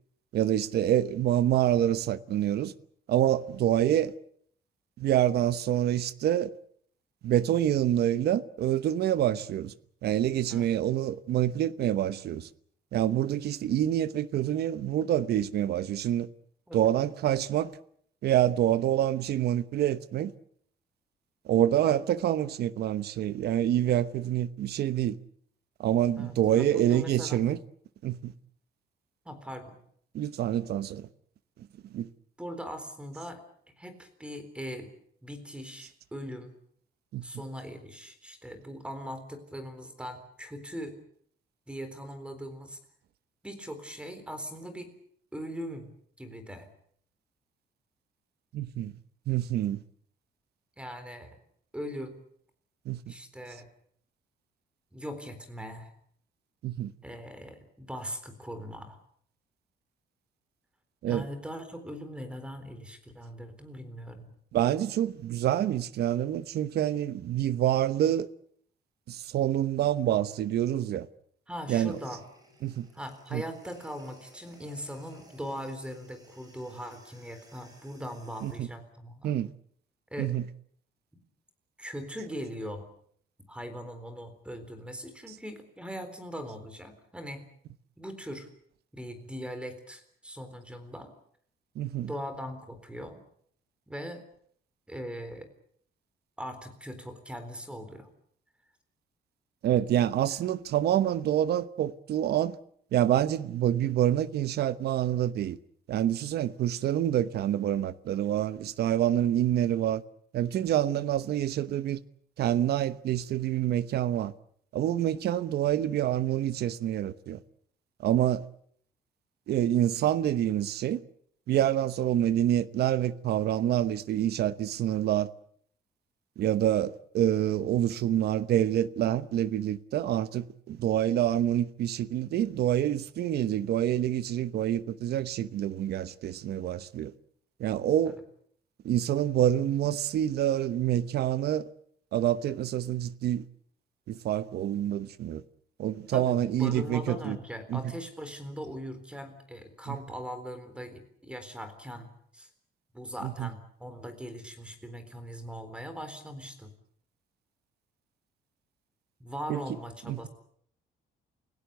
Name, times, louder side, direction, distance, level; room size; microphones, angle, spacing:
voice 1, 0.3-2.7 3.1-4.1 5.0-6.5 7.2-9.7 10.0-12.5 12.9-16.3 16.7-17.7 18.2-20.3 21.4-25.2 25.8-27.6 28.0-28.3 30.1-31.1 31.9-32.1 37.1-37.3 48.5-48.9 49.3-49.8 52.8-53.1 56.6-56.9 61.0-61.2 64.5-68.3 69.1-71.1 71.7-72.0 72.6-72.9 73.3-73.4 78.4-78.7 79.2-79.5 80.2-80.4 91.7-92.1 99.6-102.6 102.9-105.6 105.9-110.0 110.3-112.0 112.4-114.3 114.7-117.4 118.0-118.4 119.5-121.0 121.5-125.3 126.4-137.1 137.6-138.2 138.8-141.7 142.1-143.4 144.1-145.4 145.8-147.4 147.7-147.8 149.9-150.0 153.2-153.5 159.5-159.6 160.1-160.3, right 11 dB, 65° right, 1.1 m, -27 dB
voice 2, 26.2-27.4 29.3-29.7 32.4-33.4 33.7-34.9 35.2-36.5 37.2-40.9 41.7-42.8 43.4-44.9 45.3-45.9 46.2-46.7 50.8-51.3 51.7-52.2 53.1-53.7 54.9-55.9 57.0-59.0 61.1-64.3 71.5-72.2 72.9-79.3 80.1-80.3 81.1-81.2 81.8-82.8 83.5-87.4 88.0-88.5 88.9-91.1 92.0-93.2 93.9-94.2 94.9-95.5 96.4-98.1 146.1-152.5 152.9-156.7 159.2-160.3, equal, 5° right, 3.9 m, -40 dB
sound 1, 71.9-78.6, right 1 dB, 20° right, 7.1 m, -58 dB
29.0 x 16.5 x 8.2 m
cardioid pair, 145°, 18 cm